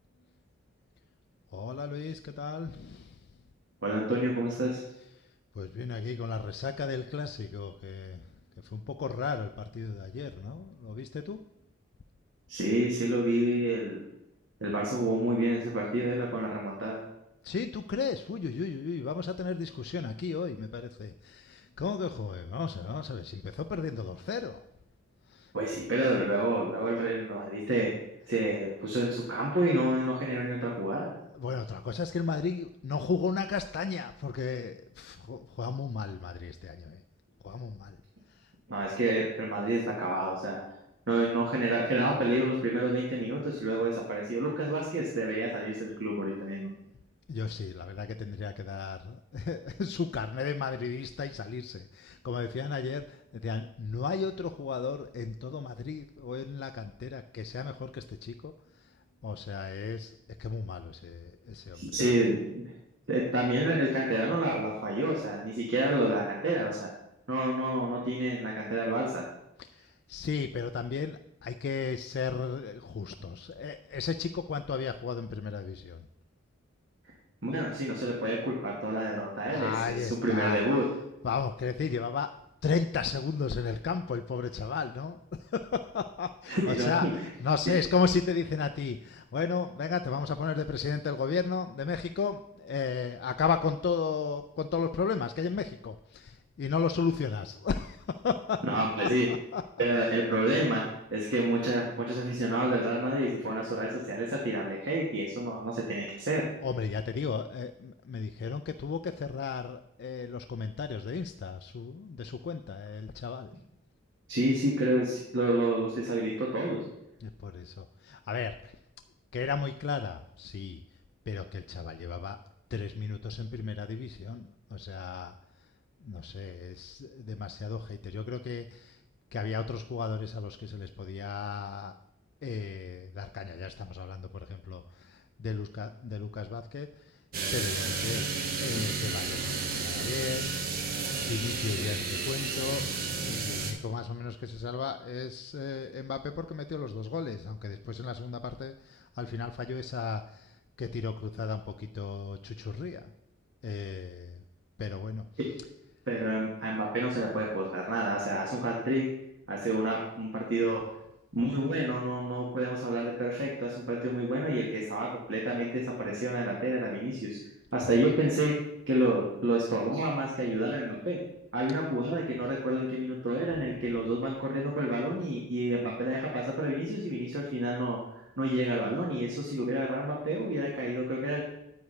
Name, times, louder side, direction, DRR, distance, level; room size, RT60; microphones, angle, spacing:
voice 1, 1.5-3.2 5.6-8.2 8.6-11.4 17.4-24.6 25.3-25.5 31.3-37.0 37.4-38.0 38.3-38.5 47.3-58.9 59.2-61.9 69.6-76.0 79.5-80.6 81.2-82.3 82.6-99.6 106.6-113.5 117.2-118.8 119.3-120.8 121.3-122.4 122.7-125.3 126.0-129.0 129.3-132.0 132.4-137.2 137.5-138.3 138.6-140.9 141.2-142.9 143.3-153.1 153.6-154.4 154.8-155.2 167.8-167.9, left 5 dB, 55° left, 9 dB, 0.3 m, -34 dB
voice 2, 3.8-4.8 12.5-14.0 14.6-17.0 25.5-27.9 28.3-31.1 38.7-40.6 41.1-46.7 61.7-62.7 63.1-66.9 67.3-69.2 77.4-80.0 80.2-80.8 86.5-87.1 98.6-99.3 99.8-100.8 101.1-106.4 114.3-116.8 155.4-155.5 156.1-159.0 159.5-160.8 161.3-167.4 167.7-168.5 168.9-171.2 171.5-178.0 178.4-181.4, right 1 dB, 65° right, -2 dB, 1.4 m, -29 dB
sound 1, 137.3-143.7, right 4 dB, 50° right, 1.0 m, -32 dB
9.4 x 8.3 x 3.2 m, 0.84 s
head